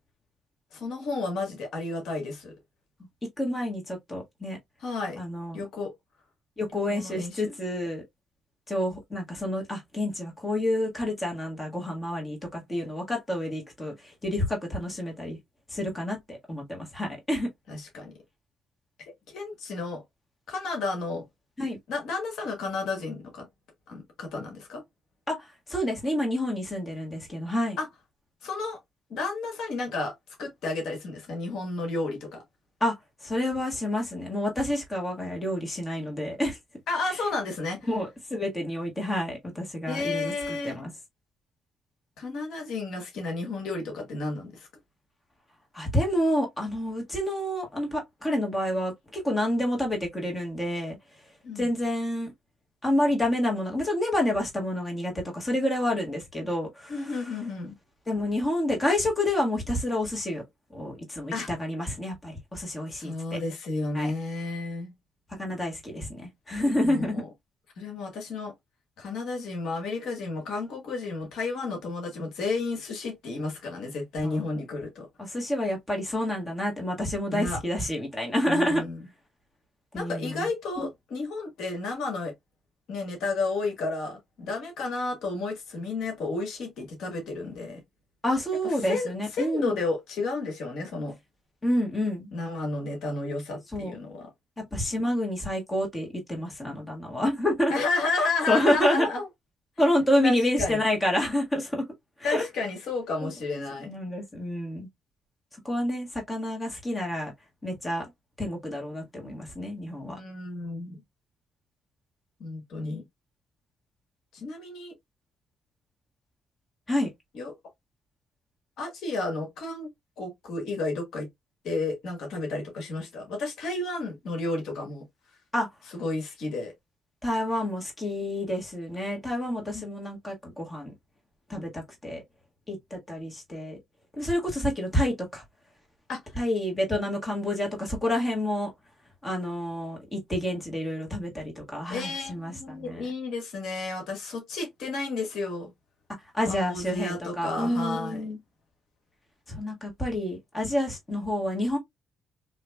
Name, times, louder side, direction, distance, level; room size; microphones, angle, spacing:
voice 1, 0.7-2.5 4.8-5.2 5.5-5.9 6.9-7.5 17.7-18.1 19.3-20.0 20.5-21.2 21.9-23.5 23.9-24.8 27.8-27.9 28.4-28.8 29.1-30.1 30.4-32.4 36.9-37.8 39.9-40.8 42.2-44.7 51.4-51.7 56.9-57.8 61.3-61.5 62.9-64.9 66.8-67.3 67.8-68.5 69.0-75.1 77.3-77.6 78.5-79.0 79.9-82.3 82.9-87.8 88.6-91.2 92.3-94.3 97.7-99.3 100.2-100.8 102.2-103.9 110.0-111.0 112.4-113.0 114.3-114.9 117.3-117.5 118.8-119.9 120.2-121.3 121.6-125.0 125.9-126.7 129.7-129.8 136.1-136.2 141.9-145.7 146.4-148.3, left 3 dB, 75° left, 1.4 m, -32 dB
voice 2, 3.4-4.6 5.2-5.6 6.6-8.0 8.7-15.4 15.7-17.5 21.6-21.8 25.3-27.8 32.8-32.9 33.2-36.6 37.9-40.9 45.7-51.0 51.5-52.3 52.8-57.0 58.1-60.4 60.7-63.4 63.9-64.1 65.4-67.2 74.2-74.4 75.2-78.8 79.9-80.5 88.2-89.7 91.6-92.3 93.7-94.0 94.7-97.7 98.5-99.1 99.8-101.8 102.2-102.5 103.2-103.3 103.9-104.9 105.6-107.3 107.6-108.1 108.4-110.2 116.9-117.1 125.5-125.7 127.2-130.9 131.5-132.2 132.7-133.8 134.2-135.4 136.4-138.7 139.2-143.1 146.3-148.4 149.5-151.8, left 1 dB, 20° left, 1.5 m, -28 dB
4.1 x 2.9 x 2.2 m
cardioid pair, 90°, 0 cm